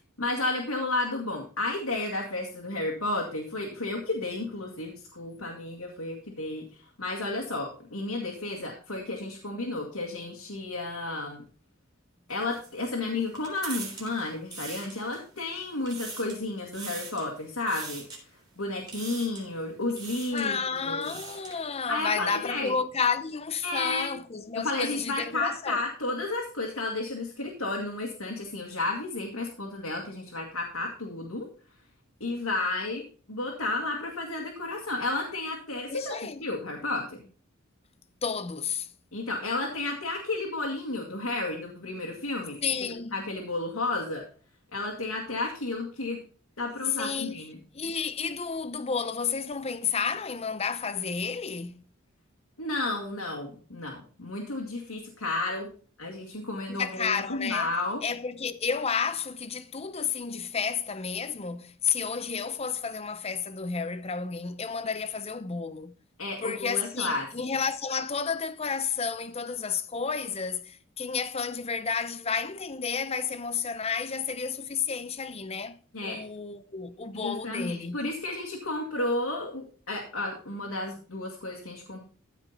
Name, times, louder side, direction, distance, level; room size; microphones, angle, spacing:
voice 1, 0.2-6.7 7.0-11.4 12.3-18.0 18.6-21.2 21.9-22.8 23.6-24.1 24.5-31.5 32.2-37.3 39.1-44.3 44.7-46.2 46.6-47.6 52.6-55.7 56.0-58.0 66.2-67.3 75.9-76.3 77.1-82.0, left 2 dB, 85° left, 2.1 m, -32 dB
sound 1, 12.3-15.4 15.7-16.4 16.7-17.3 17.7-18.2 18.9-19.5 19.9-20.5 20.9-21.6, right 5 dB, 20° right, 3.9 m, -42 dB
voice 2, 20.3-25.8 35.9-36.4 38.2-38.9 42.6-43.1 47.0-47.4 47.7-51.8 56.7-57.7 58.0-65.9 66.4-75.8 76.0-78.0, left 5 dB, 30° left, 0.6 m, -31 dB
15.0 x 5.2 x 4.1 m
head